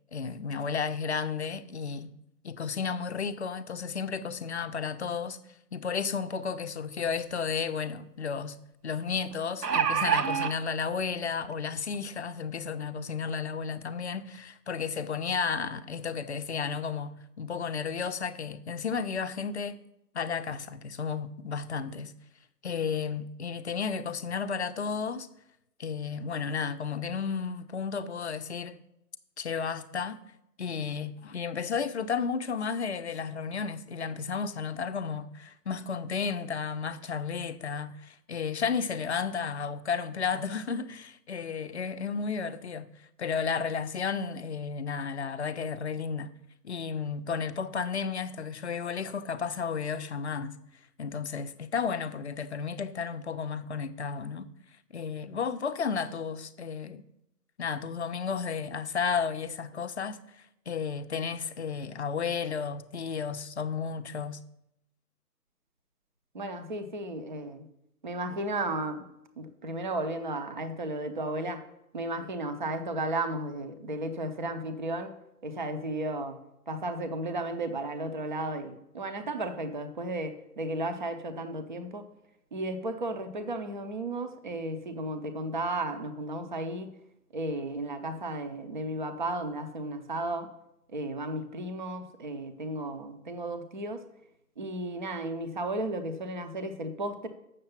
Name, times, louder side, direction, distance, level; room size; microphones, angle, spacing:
voice 1, 0.1-2.1 2.4-5.4 5.7-8.6 8.8-19.8 20.1-22.1 22.6-25.3 25.8-28.8 29.4-30.2 30.6-42.9 43.2-46.3 46.6-50.6 51.0-54.5 54.9-57.0 57.6-60.2 60.7-64.4, left 6 dB, 45° left, 0.5 m, -33 dB
sound 1, 7.2-7.3 7.6-7.7 9.3-10.5 11.4-11.5 11.9-12.0, right 7 dB, 80° right, 0.9 m, -26 dB
voice 2, 66.3-67.7 68.0-69.0 69.4-71.6 71.9-75.1 75.4-76.4 76.7-82.0 82.5-86.9 87.3-90.5 90.9-94.0 94.6-97.3, right 1 dB, 30° right, 0.6 m, -34 dB
7.8 x 6.6 x 5.7 m
figure-of-eight pair, 150°, 47 cm